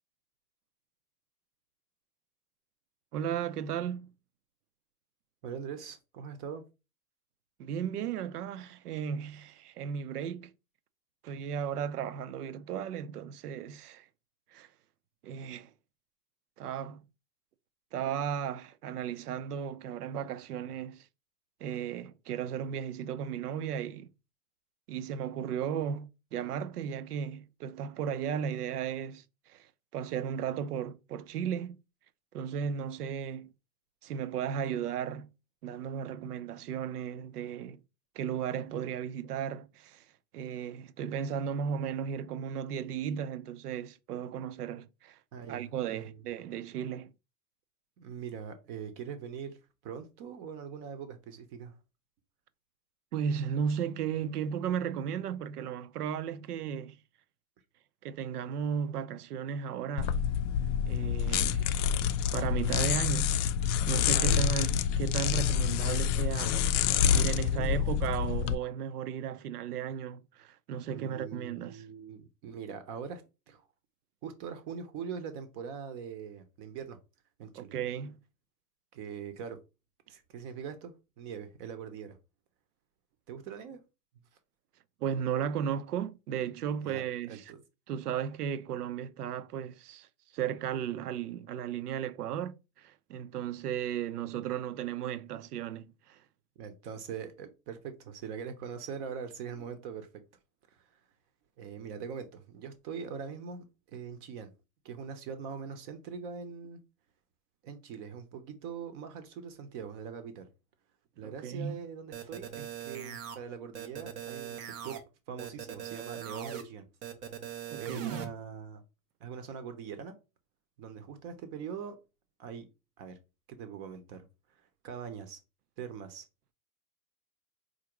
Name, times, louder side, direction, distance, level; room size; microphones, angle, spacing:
voice 1, 3.1-4.1 7.6-10.5 11.2-14.1 14.5-14.7 15.2-15.7 16.6-17.1 17.9-21.1 21.6-24.1 24.9-31.8 32.3-33.5 34.0-35.3 35.6-37.8 38.1-40.0 40.3-45.2 45.5-47.1 53.1-57.0 58.0-60.2 60.9-61.8 62.3-63.4 63.9-66.6 67.1-71.9 77.6-78.2 85.0-87.4 87.9-90.1 90.3-96.2 111.2-111.8 117.7-118.3, right 8 dB, 80° right, 0.6 m, -35 dB
voice 2, 5.4-6.6 45.3-46.2 48.0-49.6 49.8-51.8 64.1-64.5 67.5-67.9 70.9-73.6 74.2-77.0 77.4-77.8 78.9-79.6 80.1-82.2 83.3-83.8 86.8-87.6 96.6-100.1 100.7-101.0 101.6-104.5 104.8-106.8 107.6-110.5 111.2-115.0 115.3-116.9 117.8-118.8 119.2-120.2 120.8-122.0 122.4-122.7 123.0-123.2 123.5-125.4 125.8-126.3, right 7 dB, 40° right, 0.7 m, -42 dB
sound 1, 60.0-68.5, left 8 dB, 55° left, 0.5 m, -27 dB
sound 2, 112.1-113.4 113.7-115.0 115.4-116.6 117.0-118.2, right 9 dB, 20° right, 0.3 m, -40 dB
4.2 x 2.5 x 3.0 m
hypercardioid pair, 110°, 46 cm